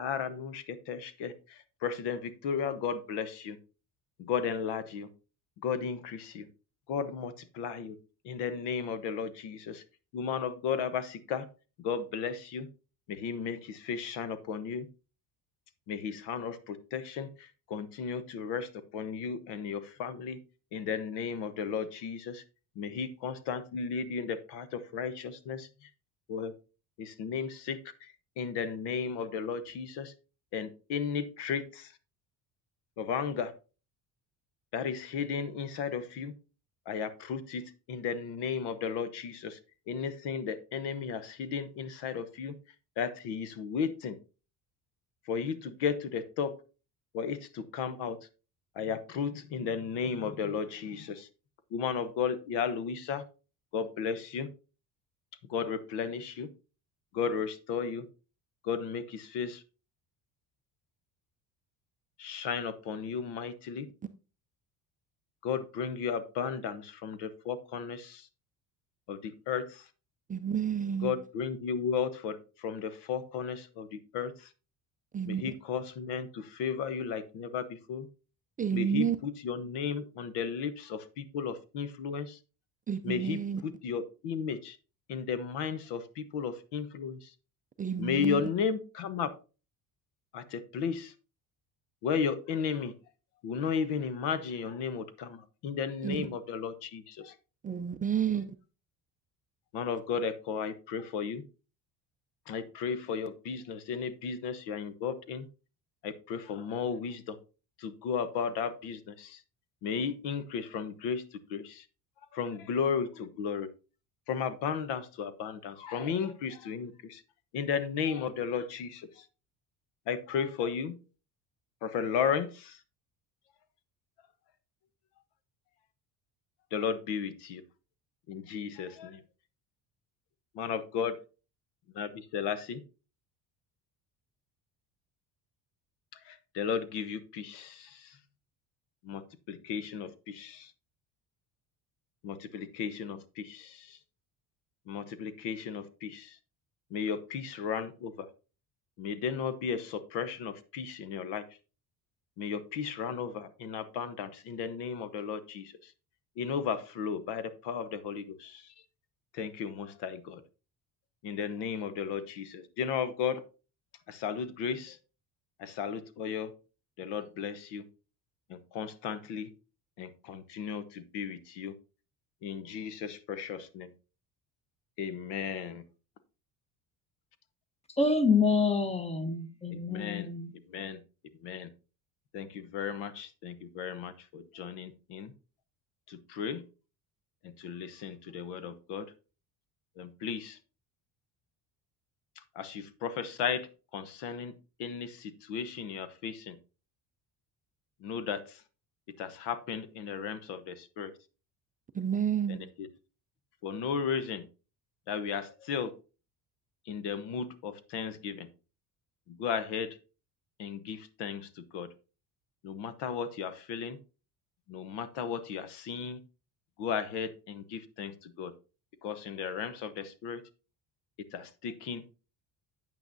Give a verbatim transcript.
Aranushke Teshke. President Victoria, God bless you. God enlarge you. God increase you. God multiply you. In the name of the Lord Jesus. Woman of God, Abasika, God bless you. May He make His face shine upon you. May His hand of protection continue to rest upon you and your family. In the name of the Lord Jesus. May He constantly lead you in the path of righteousness for His name's sake. In the name of the Lord Jesus. And any traits of anger that is hidden inside of you, I uproot it in the name of the Lord Jesus. Anything the enemy has hidden inside of you that he is waiting for you to get to the top, for it to come out, I uproot in the name of the Lord Jesus. Woman of God, Ya Louisa, God bless you. God replenish you. God restore you. God make His face shine upon you mightily. God bring you abundance from the four corners of the earth. Amen. God bring you wealth for, from the four corners of the earth. Amen. May He cause men to favor you like never before. Amen. May He put your name on the lips of people of influence. Amen. May He put your image in the minds of people of influence. Amen. May your name come up at a place where your enemy will not even imagine your name would come up. In the name Amen. Of the Lord Jesus. Amen. Man of God, Echo, I pray for you. I pray for your business, any business you are involved in. I pray for more wisdom to go about that business. May it increase from grace to grace, from glory to glory, from abundance to abundance, from increase to increase. In the name of the Lord Jesus, I pray for you, Prophet Lawrence. The Lord be with you. In Jesus' name. Man of God, Nabi Selassie. The Lord give you peace. Multiplication of peace. Multiplication of peace. Multiplication of peace. May your peace run over. May there not be a suppression of peace in your life. May your peace run over in abundance in the name of the Lord Jesus. In overflow by the power of the Holy Ghost. Thank you, Most High God. In the name of the Lord Jesus. General of God, I salute grace. I salute oil. The Lord bless you and constantly and continue to be with you. In Jesus' precious name. Amen. Amen. Amen. Amen. Amen. Thank you very much. Thank you very much for joining in to pray and to listen to the word of God. And please, as you've prophesied concerning any situation you are facing, know that it has happened in the realms of the Spirit. Amen. And it is for no reason that we are still in the mood of thanksgiving. Go ahead and give thanks to God. No matter what you are feeling, no matter what you are seeing, go ahead and give thanks to God. Because in the realms of the Spirit, it has taken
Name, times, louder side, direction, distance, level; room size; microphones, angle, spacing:
voice 1, 0.0-3.6 4.2-5.1 5.6-6.5 6.9-8.0 8.2-9.8 10.1-11.5 11.8-12.7 13.1-14.9 15.9-20.4 20.7-22.4 22.8-25.9 26.3-26.5 27.0-30.1 30.5-31.9 33.0-33.5 34.7-36.3 36.9-39.6 39.9-42.5 43.0-44.2 45.3-46.5 47.1-48.2 48.8-51.3 51.7-53.2 53.7-54.5 55.5-56.5 57.1-58.1 58.6-59.6 62.2-63.9 65.4-68.3 69.1-69.8 71.0-74.5 75.3-78.1 78.7-82.4 83.0-84.8 85.1-87.3 88.0-89.3 90.3-91.1 92.0-92.9 93.4-97.3 99.7-101.4 102.5-105.5 106.0-107.4 107.8-109.4 109.8-111.2 111.5-111.8 112.3-113.7 114.3-117.2 117.5-119.2 120.1-120.9 121.8-122.8 126.7-127.6 128.3-129.2 130.6-131.1 132.0-132.8 136.2-138.2 139.0-139.2 139.5-140.7 142.2-144.0 144.9-146.4 146.9-148.1 149.0-151.4 152.4-155.9 156.4-158.6 159.3-160.4 161.2-163.4 164.1-165.0 165.6-166.5 167.0-167.8 168.5-169.5 170.0-171.7 172.4-173.9 175.0-175.8 179.7-180.3 180.7-181.0 181.4-181.7 182.3-185.3 186.1-186.6 187.6-189.1 190.0-190.6 192.4-194.5 194.8-196.6 198.0-198.6 199.2-201.1 202.5-202.9 203.6-204.4 205.1-205.9 206.9-208.5 209.3-210.0 210.6-211.9 212.6-214.0 214.7-216.2 216.8-218.5 219.0-220.4 221.3-222.2, left 6 dB, 85° left, 1.0 m, -34 dB
voice 2, 70.3-71.2 75.1-75.4 78.6-79.2 82.9-83.6 87.8-88.4 96.0-96.3 97.6-98.5 201.9-202.6, right 8 dB, 20° right, 0.3 m, -30 dB
voice 3, 177.9-180.5, left 4 dB, 15° left, 0.9 m, -27 dB
8.8 x 8.4 x 2.6 m
cardioid pair, 130°, 41 cm